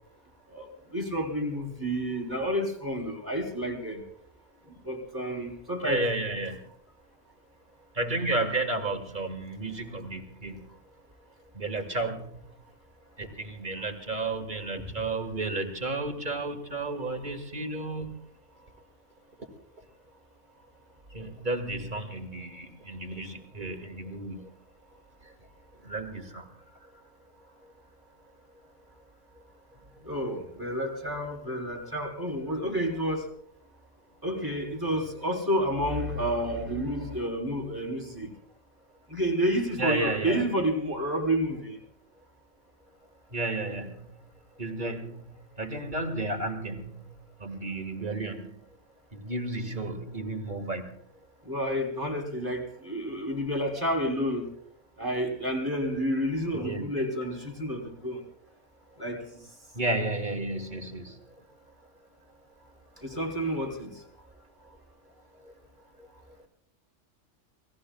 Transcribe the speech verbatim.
This robbery movie, they're always fun though. I used to like them. But um, Yeah, sometimes, yeah, yeah, yeah. I think you have heard about some music of the film. Bella Ciao. I think Bella Ciao, Bella Ciao, Bella Ciao, Ciao, Ciao, Adesino. Yeah, that's the song in the in the music uh, in the movie. I like the song. oh, Bella Ciao, Bella Ciao. Oh, was, okay, it was okay. It was also among uh, the music, uh, mu- uh, music. Okay, they used it for Yeah, yeah, the they used it yeah, for the mo- robbery movie. yeah, yeah, yeah. Is that I think that's their anthem of the rebellion. It gives the show even more vibe. Well, I honestly like uh, with the Bella Ciao alone, I and then the releasing of the Yeah, bullets and the shooting of the gun, like it's, yeah, yeah, yeah, yes, yes, yes. it's something worth it.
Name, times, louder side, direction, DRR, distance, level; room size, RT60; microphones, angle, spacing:
voice 1, 0.5-4.0 4.9-6.0 30.0-33.2 34.2-38.3 39.1-41.8 51.5-54.5 55.0-58.2 59.0-59.2 63.0-63.9, equal, 15° right, 1 dB, 3.5 m, -30 dB
voice 2, 5.8-6.6 8.0-10.7 11.5-12.3 13.2-18.2 21.1-24.5 25.8-26.5 39.8-40.5 43.3-44.0 44.6-45.2 45.6-47.0 47.4-48.5 49.1-50.9 56.5-57.1 59.7-61.2 65.4-65.5, right 2 dB, 40° right, 4 dB, 1.9 m, -32 dB
28.0 x 19.0 x 2.3 m, 0.66 s
omnidirectional pair, 1.3 m